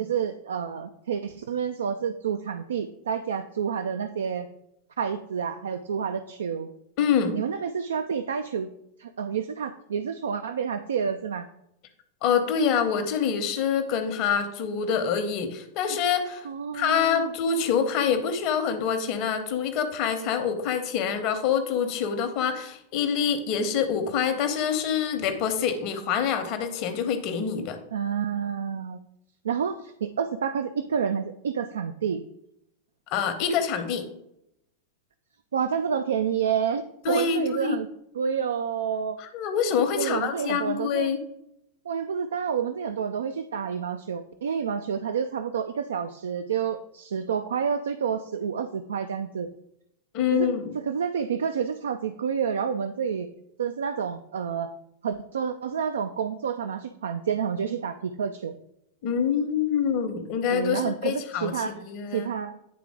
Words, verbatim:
就是呃，可以顺便说是租场地，在家租他的那些拍子啊，还有租他的球。嗯，你们那边是需要自己带球，他呃也是他也是从那边他借的是吗？呃，对呀，我这里是跟他租的而已，但是他哦，租球拍也不需要很多钱啊，租一个拍才五块钱，然后租球的话一粒也是五块，但是是 deposit，你还了他的钱就会给你的。啊，然后你二十八块是一个人还是一个场地？呃，一个场地。哇，这样真的便宜耶！我这对对，里是很贵哦。那为什么会因为我们这里很多炒到这样人都是，贵？我也不知道，我们这里很多人都会去打羽毛球，因为羽毛球它就差不多一个小时就十多块哦，最多十五二十块这样子。可是这嗯。可是在这里皮克球就超级贵了，然后我们这里真的是那种呃很多都是那种工作，他们要去团建，他们就去打皮克球。嗯，应该对，都是然后很可是其被炒起他来的。其他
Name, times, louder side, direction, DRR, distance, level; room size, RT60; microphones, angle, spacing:
voice 1, 0.0-4.5 5.0-6.7 7.3-8.7 9.0-11.5 16.4-17.3 27.9-29.0 29.4-32.2 35.5-37.9 38.1-39.2 40.0-41.1 41.9-49.5 50.3-50.5 50.8-53.3 53.6-54.7 55.0-58.5 60.5-61.8 62.1-62.6, right 7 dB, 65° right, 8 dB, 0.3 m, -29 dB
voice 2, 7.0-7.4 12.2-16.5 16.7-27.8 33.1-34.0 37.0-37.8 39.2-41.2 50.1-50.7 59.0-62.3, left 7 dB, 45° left, 7 dB, 0.9 m, -26 dB
9.3 x 3.7 x 3.6 m, 0.79 s
figure-of-eight pair, 90°, 0 cm